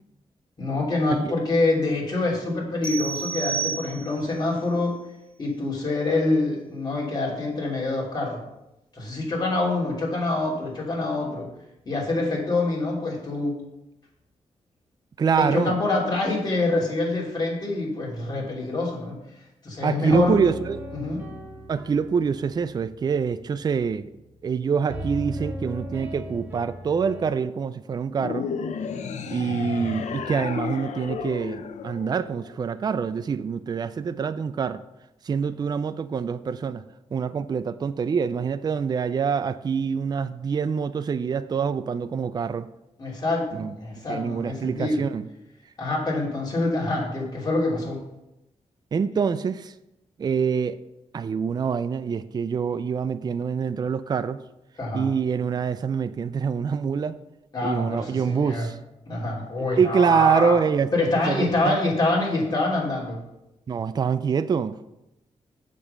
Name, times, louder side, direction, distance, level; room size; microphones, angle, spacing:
voice 1, 0.6-4.9 5.4-8.4 8.9-11.5 11.8-13.6 15.4-19.1 19.6-20.4 20.9-21.2 43.0-45.0 45.8-48.0 54.8-55.1 57.5-58.7 59.1-60.6 60.9-63.2, left 2 dB, 35° left, 2.9 m, -26 dB
sound 1, 2.8-4.4, right 6 dB, 10° left, 2.3 m, -30 dB
voice 2, 15.2-15.7 19.8-20.8 21.7-24.1 24.4-28.5 29.3-34.8 35.2-36.8 37.1-42.7 43.5-43.7 44.1-45.2 48.9-49.7 50.2-50.8 51.1-54.4 54.9-57.2 57.6-58.7 59.8-60.9 61.3-61.8 63.7-64.8, right 6 dB, 35° right, 0.4 m, -25 dB
sound 2, 20.1-24.6 24.9-27.3, equal, 20° right, 2.0 m, -38 dB
sound 3, 28.2-32.7, left 6 dB, 80° left, 0.7 m, -32 dB
7.2 x 5.3 x 6.7 m
wide cardioid pair, 115°, 12 cm